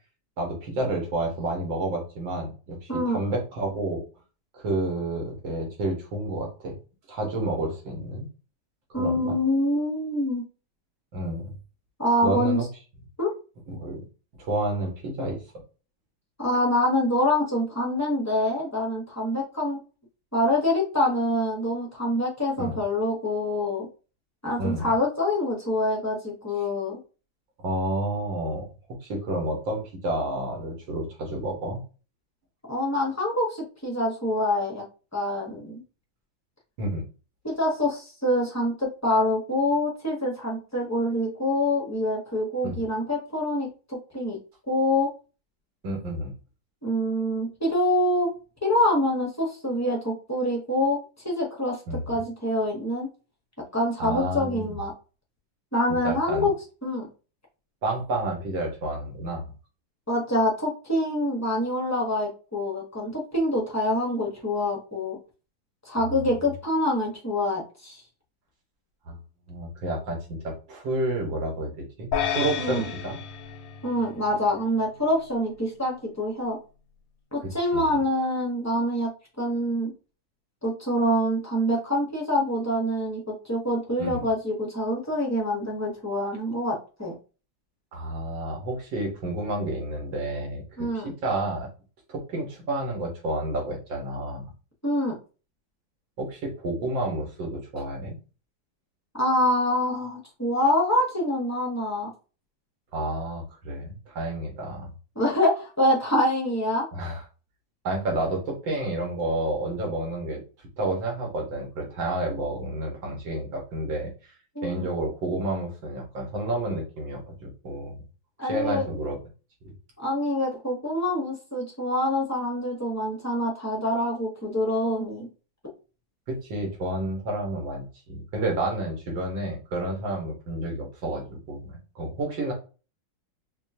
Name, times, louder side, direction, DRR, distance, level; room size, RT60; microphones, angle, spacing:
voice 1, 0.4-4.0 4.5-6.7 7.1-8.3 9.0-9.3 11.1-11.5 12.2-12.7 13.7-14.0 14.4-15.4 22.6-22.8 24.6-24.9 27.6-28.7 29.0-31.8 36.8-37.0 42.6-42.9 45.8-46.3 51.9-52.2 54.0-54.8 56.0-56.5 57.8-59.5 69.1-69.2 69.5-73.2 77.7-78.0 84.0-84.3 87.9-91.7 92.1-94.4 96.2-98.2 102.9-104.9 106.9-107.2 107.8-110.4 110.8-114.1 114.6-118.0 118.4-119.2 119.6-119.7 126.3-132.5, right 1 dB, 80° right, 1 dB, 2.0 m, -30 dB
voice 2, 8.9-10.4 12.0-12.6 13.2-13.3 16.4-19.8 20.3-23.9 24.4-27.0 32.7-34.8 35.1-35.8 37.4-44.4 44.7-45.1 46.8-48.3 48.6-53.1 53.7-54.9 55.7-56.5 56.8-57.1 60.1-65.2 65.8-68.0 72.6-72.9 73.8-76.6 77.3-79.1 79.4-79.9 80.6-87.1 90.8-91.1 94.8-95.2 99.2-102.1 105.1-106.9 114.5-114.9 118.4-118.8 120.0-125.3, left 1 dB, 20° left, -3 dB, 0.4 m, -25 dB
sound 1, 72.1-74.6, left 8 dB, 80° left, 1.4 m, -31 dB
5.2 x 2.3 x 2.7 m, 0.34 s
omnidirectional pair, 2.1 m